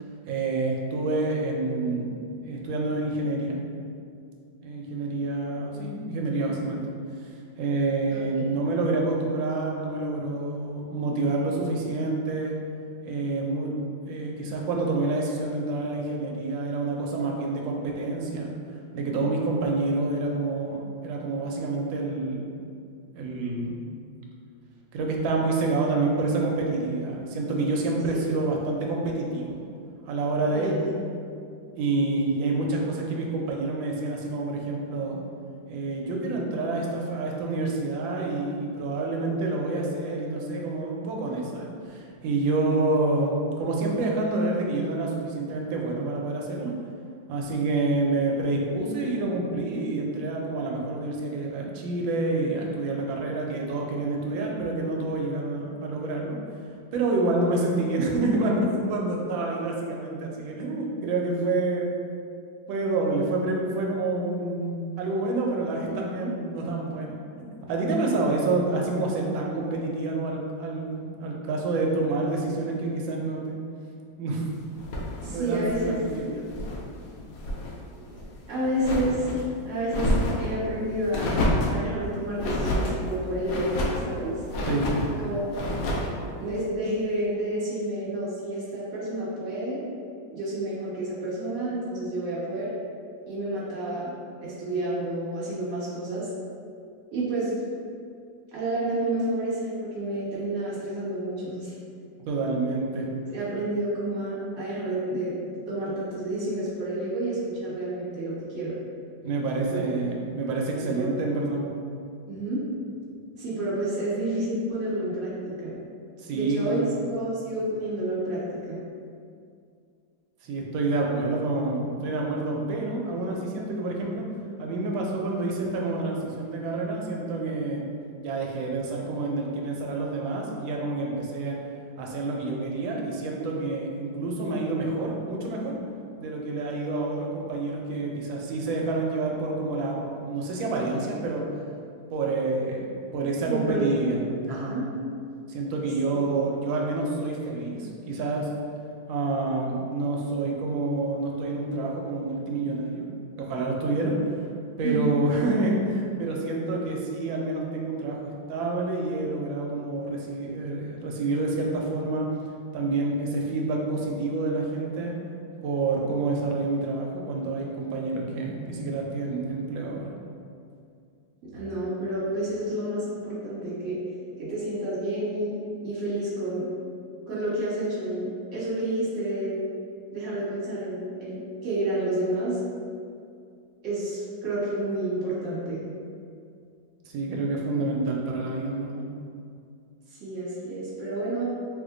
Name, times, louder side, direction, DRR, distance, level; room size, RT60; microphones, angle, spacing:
voice 1, 0.3-2.2 2.4-3.6 4.6-6.8 7.6-12.5 13.0-13.8 14.1-22.5 23.1-23.7 24.9-29.6 30.1-30.7 31.8-35.2 35.7-46.7 47.3-56.4 56.9-61.9 62.7-67.2 67.7-73.6 74.2-74.5 75.3-76.4 84.7-84.9 102.3-103.1 109.2-111.7 116.2-117.0 120.4-124.3 124.6-127.8 128.2-131.6 132.0-135.7 136.2-141.4 142.1-144.7 145.5-148.5 149.1-153.1 153.4-154.4 154.8-162.3 162.7-165.2 165.6-170.1 187.1-189.1, right 2 dB, 85° right, -1 dB, 1.3 m, -28 dB
voice 2, 8.1-8.5 28.2-28.3 30.5-30.9 36.4-36.5 65.9-66.3 75.2-76.1 78.1-78.2 78.5-81.3 81.6-84.4 85.2-85.5 86.4-89.8 90.3-92.7 93.3-94.1 94.4-96.3 97.1-97.6 98.5-101.8 103.3-105.4 105.7-108.8 109.7-109.8 110.8-111.1 112.3-112.6 113.4-115.7 116.3-118.8 143.5-143.9 144.5-144.9 154.8-155.1 171.5-174.0 174.4-175.6 175.8-176.7 177.3-179.6 180.1-182.6 183.8-185.8 190.2-191.4, right 1 dB, 50° right, -9 dB, 1.4 m, -30 dB
sound 1, 74.8-76.9 77.2-77.7 78.1-79.4 79.9-80.5 81.1-81.8 82.4-83.0 83.4-84.1 84.5-85.1 85.5-86.1, left 1 dB, 85° left, 0.7 m, -28 dB
3.1 x 2.1 x 3.7 m, 2.3 s
omnidirectional pair, 2.1 m